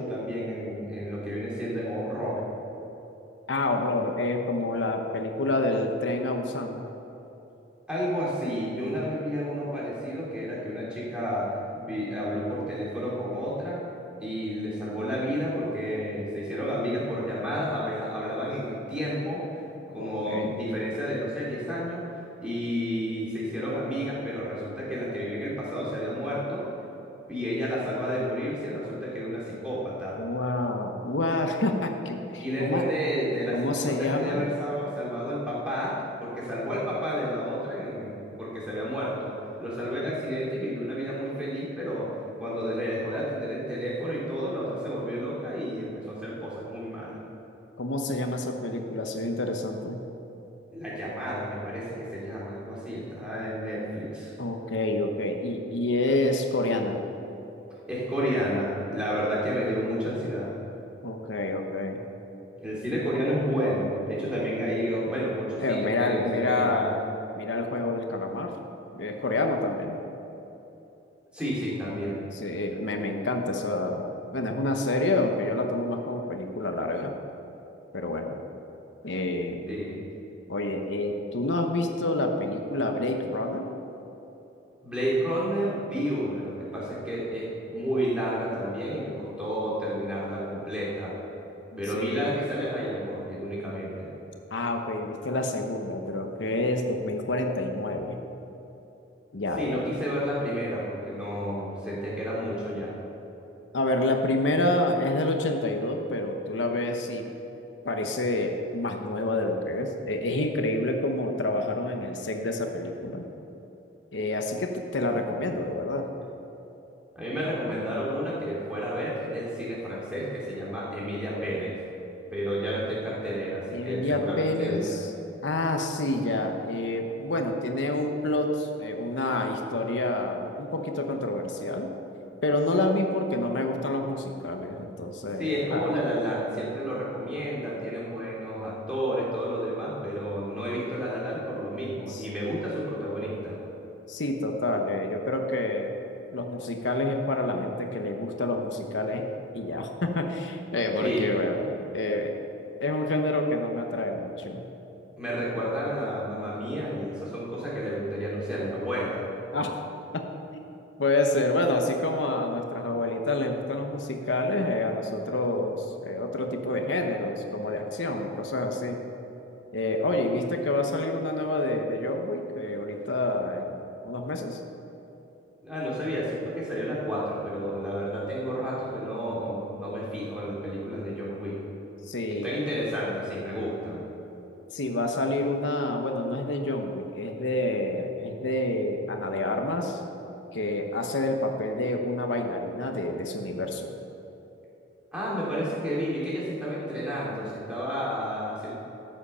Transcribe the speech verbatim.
también en, en lo que viene siendo en horror. Ah, horror, eh, como la película del tren a Busan. Algo así, yo una vez vi uno parecido que era que una chica vi- habló por teléfono con otra y le salvó la vida porque se hicieron amigas por llamadas, habla- hablaban en tiempo, como Ok. diferencia de, no sé, diez años, y se hicieron amigas, pero resulta que la que vive en el pasado se había muerto y ella la salva de morirse y resulta que era una psicópata. Wow, wow. Y después ¿Cómo, de, de la cómo se psicópata, después de haber llama? sal- salvado al papá, porque salvó al papá de la otra en- porque se había muerto, lo salvó del accidente y vivió una vida muy feliz, pero cuando le dejó de atender el teléfono y todo, la otra se volvió loca y empezó a hacer cosas muy malas. ¿Cómo se llama esa película? Se ve interesante. La llamada, me parece que se llama, algo así, está en Netflix. Ok, ok. Y, y es coreana. Es coreana, la verdad que me dio mucha ansiedad. Ok, ok. El cine coreano es bueno, de hecho también hay, bueno, muchos Pero cines mira, del cine coreano. mira, mira el juego del calamar. Es coreano también. Sí, sí, también. Sí, me, me encanta esa. Bueno, es una serie, aunque yo la tomo más como película larga. Pero bueno. Eh, Sí. Oye, eh, ¿tú no has visto la película Blade Runner? Blade Runner vi una, lo que pasa es que es muy larga también y me costó terminarla completa, pero vi la que Sí. sale Ryan Gosling únicamente. Ah, ok, viste la segunda, creo que es dos mil cuarenta y nueve. Ya, Sí, no ya. quise ver la primera porque no sentía que era mucho ya. A ver, la primera es del ochenta y dos, pero tú la ves y parece más nueva de lo que es. E- Es increíble cómo trabajaron en el set de esa película. Eh, así que te, te la recomiendo, de verdad. A mí me recomendaron una que fuera a ver, que es del cine francés, que se llama Emilia Pérez, pero ya no está en cartelera, así que Emilia seguramente debería. Pérez. Ah, sí, ya. Eh, bueno, tiene un plot, eh, una historia un poquito controversial, pero no la vi porque no me gustan los musicales. Sí, Entonces, es como La ah, La Land, siempre lo recomiendan, tienen buenos actores, todo lo demás, pero no he visto La La Land por lo mismo, y me gusta su protagonista. sí, total. Eh, yo creo que los musicales es para la gente que le gusta los musicales y ya. Eh, porque, Sí, bueno, eh, es un género que no me atrae mucho. me recuerda a la mamá mía y esas son cosas que le gustaría, no sé, a mi abuela. Puede ser, bueno, así como a nuestras abuelitas les gustan los musicales, eh, a nosotros eh, otro tipo de géneros, como de acción, cosas así. Eh, oye, ¿viste que va a salir una nueva de, de John Wick eh, ahorita en unos meses? Ah, no sabía, supe que salió la cuatro, pero la verdad tengo rato que no, no me fijo en las películas de John Wick. Están Sí, interesantes, sí, me gustan. sí, va a salir una, bueno, no es de John Wick, es de, es de Ana de Armas, que hace el papel de una bailarina de, de ese universo. Ah, me parece que vi, vi que ella se estaba entrenando, se estaba haciendo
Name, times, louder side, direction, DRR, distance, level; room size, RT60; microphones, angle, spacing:
voice 1, 0.0-2.4 7.9-11.5 11.7-13.8 14.2-19.4 19.9-22.1 22.4-26.6 27.3-30.2 32.4-42.1 42.4-47.2 50.7-54.3 57.9-60.5 62.6-66.9 71.3-72.2 79.7-80.0 84.8-91.1 91.8-94.1 99.6-102.9 117.2-121.7 122.3-125.0 135.4-143.6 151.0-151.2 155.2-159.2 175.6-181.6 182.3-184.0 195.1-198.7, equal, 5° right, -8 dB, 3.1 m, -31 dB
voice 2, 3.5-6.8 20.0-20.5 30.2-32.9 33.5-34.5 40.0-40.1 47.8-50.0 52.9-53.1 54.4-57.0 61.0-62.0 65.6-66.9 67.3-68.6 68.9-70.0 72.3-74.1 74.3-77.1 77.9-78.4 79.0-79.6 80.5-83.7 91.7-92.4 94.5-98.2 99.3-99.8 103.7-107.2 107.8-113.3 114.1-116.1 123.7-125.1 125.4-131.9 132.4-135.9 142.1-142.2 144.1-145.9 146.3-149.3 149.5-152.3 152.8-154.6 159.5-159.8 160.1-160.3 160.5-160.6 161.0-169.0 169.7-174.6 182.1-182.5 184.7-190.0 190.5-193.9, left 2 dB, 80° left, 4 dB, 0.9 m, -28 dB
13.0 x 7.8 x 5.6 m, 3.0 s
head